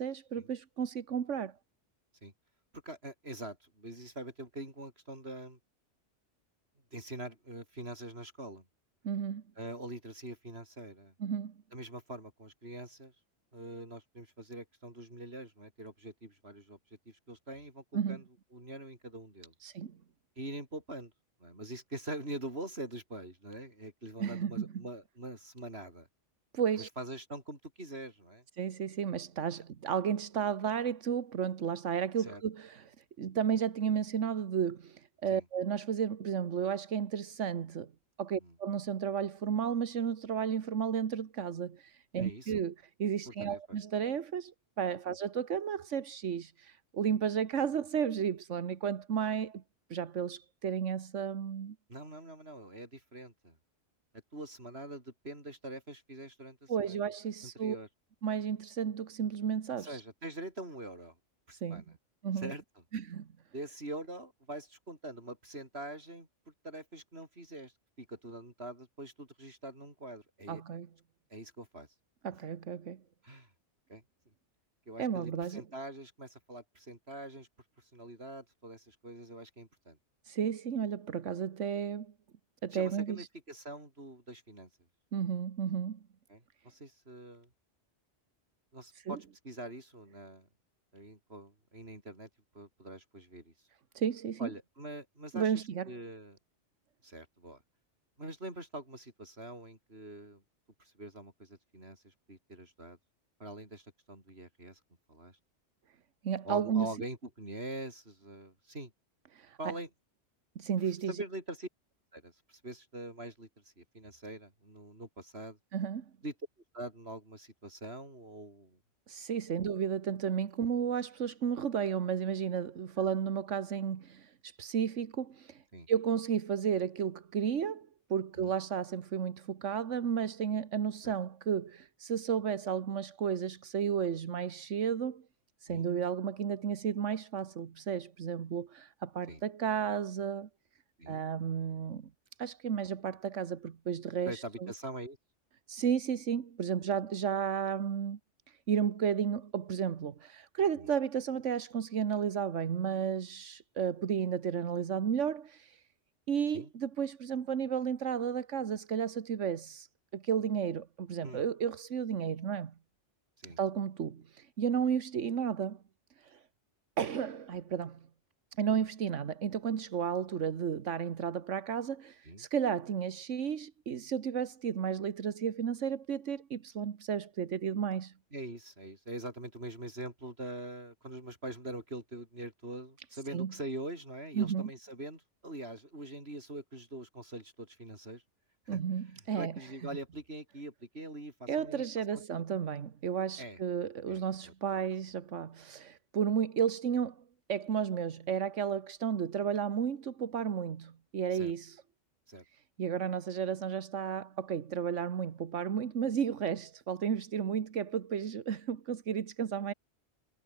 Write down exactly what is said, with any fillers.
escassez para sim, depois conseguir comprar. sim. Porque há eh, exato, mas isso vai bater um bocadinho com a questão da de ensinar, eh, finanças na escola, Uhum, eh, ou literacia financeira. uhum, Da mesma forma com as crianças, eh, nós podemos fazer a questão dos milhalheiros, não é? Ter objetivos, vários objetivos que eles têm e vão colocando uhum. o dinheiro em cada um deles. Sim. E irem poupando, não é? Mas isso quem sai o dinheiro do bolso é dos pais, não é? É que lhes vão dando uma uma uma semanada. Pois. Depois faz a gestão como tu quiseres, não é? Sim, sim, sim, mas estás alguém te está a dar e tu, pronto, lá está, era aquilo Certo, que também já tinha mencionado de, eh, sim. nós fazermos por exemplo, eu acho que é interessante, ok, Hum. pode não ser um trabalho formal, mas ser um trabalho informal dentro de casa, É em isso, que por existem tarefas. algumas tarefas, pá, fazes a tua cama, recebes X, limpas a casa, recebes Y, e quanto mais já para eles terem essa Não, não, não, não, é diferente. A tua semanada depende das tarefas que fizeste durante a pois, eu semana acho isso anterior. mais interessante do que simplesmente, Ou sabes? seja, tens direito a um euro por Sim. semana, Uhum. certo? Desse euro vai-se descontando uma percentagem por tarefas que não fizeste, que fica tudo anotado, depois tudo registado num quadro. É, Ok, é isso que eu faço, ok, ok, ok. ok? Sim. Que eu É acho que uma ali abordagem percentagens, começa a falar de percentagens, proporcionalidade, todas essas coisas, eu acho que é importante. sim, sim, olha, por acaso até até é Chama-se bem a visto. gamificação do, das finanças. Uhum, uhum. Ok? Não sei se, não se podes Sim, pesquisar isso na, aí, co- aí na internet e po- poderás depois ver isso. sim, sim, sim. Olha, ma- mas Vou achas investigar. que certo, boa. Mas lembras-te de alguma situação em que tu perceberes alguma coisa de finanças podia ter ajudado? Para além desta questão do I R S que me falaste? Em Ou algum ou alguma ci alguém que tu conheces? Eh, sim, para ah, além sim, por diz, diz, saber diz. literacia financeira, se percebesses de mais literacia financeira no no passado, Aham. podia ter ajudado em alguma situação ou Sim, sem dúvida, tanto a mim como às pessoas que me rodeiam, mas imagina, falando no meu caso em específico, sim. eu consegui fazer aquilo que queria, porque lá Uhum, está, sempre fui muito focada, mas tenho a certo. noção que se soubesse algumas coisas que sei hoje mais cedo, sem Sim, dúvida alguma que ainda tinha sido mais fácil, percebes? Por exemplo, a parte sim, da casa, sim. hum, acho que é mais a parte da casa, porque depois de Crédito à resto habitação, é isso? sim, sim, sim. Por exemplo, já já, hum, ir um bocadinho ou, por exemplo, o crédito Hum, da habitação até acho que consegui analisar bem, mas, hã, podia ainda ter analisado melhor. E sim. depois, por exemplo, a nível de entrada da casa, se calhar se eu tivesse aquele dinheiro por exemplo, Hum, eu eu recebi o dinheiro, não é, sim. tal como tu, e eu não investi em nada. Ai, perdão. Eu não investi nada. Então, quando chegou à altura de dar a entrada para a casa, Sim, se calhar tinha X e se eu tivesse tido mais literacia financeira, podia ter Y, percebes? Podia ter tido mais. é isso, é isso. É exatamente o mesmo exemplo da quando os meus pais me deram aquele teu dinheiro todo, sabendo o que Sim. sei hoje, não é? E eles Uhum, também sabendo. Aliás, hoje em dia sou eu que lhes dou os conselhos todos financeiros. uhum. Sou eu É, que lhes digo: olha, apliquem aqui, apliquem ali, é façam outra isto, façam geração aquilo. também. Eu acho É, que os é, é nossos outra geração. pais, opá, por mui eles tinham é como os meus, era aquela questão de trabalhar muito, poupar muito, e era Certo, isso. certo. E agora a nossa geração já está, ok, trabalhar muito, poupar muito, mas e o resto? Falta investir muito, que é para depois conseguir ir descansar mais.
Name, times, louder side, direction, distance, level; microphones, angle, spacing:
voice 1, 0.0-1.5 9.0-9.4 11.2-11.5 17.9-18.2 19.6-20.0 24.2-24.8 26.5-26.9 28.6-37.9 38.2-49.6 49.9-51.7 56.7-57.8 58.2-60.0 61.5-61.8 62.2-62.5 62.9-63.3 70.5-70.9 72.2-73.0 75.0-75.6 80.2-82.1 82.6-83.3 85.1-86.0 88.9-89.2 93.9-94.5 95.3-95.9 106.2-107.0 109.3-109.7 110.5-111.2 115.7-116.0 119.1-135.2 135.6-140.5 141.1-142.1 142.4-144.7 145.7-148.2 148.5-155.8 156.3-162.7 163.6-165.8 166.2-166.4 167.0-168.1 168.6-178.1 183.3-183.5 184.3-184.7 188.7-189.6 191.5-197.2 197.5-201.8 202.5-209.7, right 8 dB, 80° right, 1.5 m, -33 dB
voice 2, 2.8-5.6 6.9-8.6 9.6-11.1 11.7-13.1 13.5-16.8 17.1-18.2 18.5-19.5 20.4-21.1 21.4-26.1 26.8-28.4 32.2-32.4 35.3-35.4 38.4-38.6 42.2-42.6 43.3-43.8 45.1-45.2 51.9-53.6 54.3-57.0 57.5-57.9 59.7-61.2 61.5-61.9 62.3-62.6 63.5-70.6 71.3-71.9 73.2-73.5 73.9-74.0 74.9-77.5 77.9-80.0 82.7-84.7 86.3-87.5 88.7-89.2 89.4-90.5 90.9-92.3 92.5-93.5 94.4-96.4 97.0-97.6 98.2-100.4 100.8-103.0 103.4-104.8 105.1-105.4 106.4-108.9 109.6-109.9 110.8-111.7 112.1-113.5 113.8-115.6 116.2-116.3 116.7-118.8 119.6-119.7 123.0-123.1 125.7-125.9 128.3-128.6 131.0-131.1 135.7-135.9 139.3-139.4 141.0-141.3 144.2-145.2 146.9-147.0 150.8-150.9 156.5-156.7 161.2-161.5 163.4-163.6 168.7-168.8 172.2-172.5 178.3-188.2 188.7-188.8 189.1-191.9 192.1-192.4 193.4-193.6 194.1-194.8 201.3-201.5 202.3-202.4, right 1 dB, 60° right, 6.7 m, -44 dB
omnidirectional pair, 1.2 m